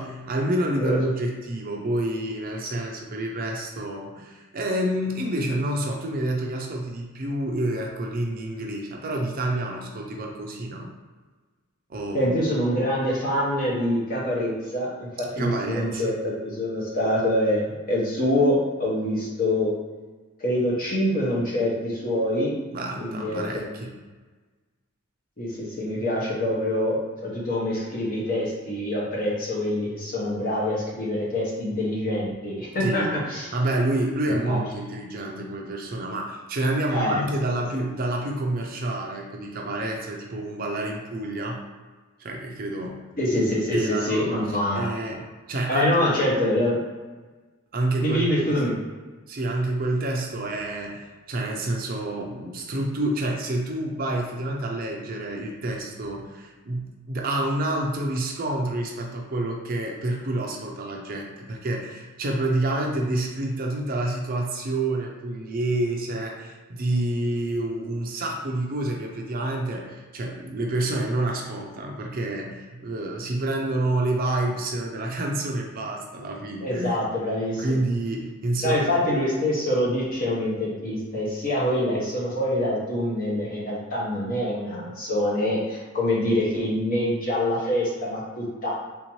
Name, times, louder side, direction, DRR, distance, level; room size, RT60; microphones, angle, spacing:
voice 1, 0.0-10.9 11.9-12.3 15.4-16.1 22.7-23.9 32.8-33.1 33.5-41.6 42.2-43.0 43.7-45.2 45.5-46.1 47.7-48.6 49.3-77.0 77.6-78.9, right 1 dB, 40° right, 1 dB, 0.4 m, -28 dB
voice 2, 12.1-15.1 15.4-19.7 20.4-22.5 23.0-23.7 25.4-27.0 27.2-33.5 34.4-34.6 36.9-37.2 43.2-44.9 45.7-46.8 48.0-48.7 76.6-77.8 78.6-88.7, left 1 dB, 40° left, -4 dB, 0.9 m, -25 dB
3.5 x 2.7 x 3.0 m, 1.3 s
head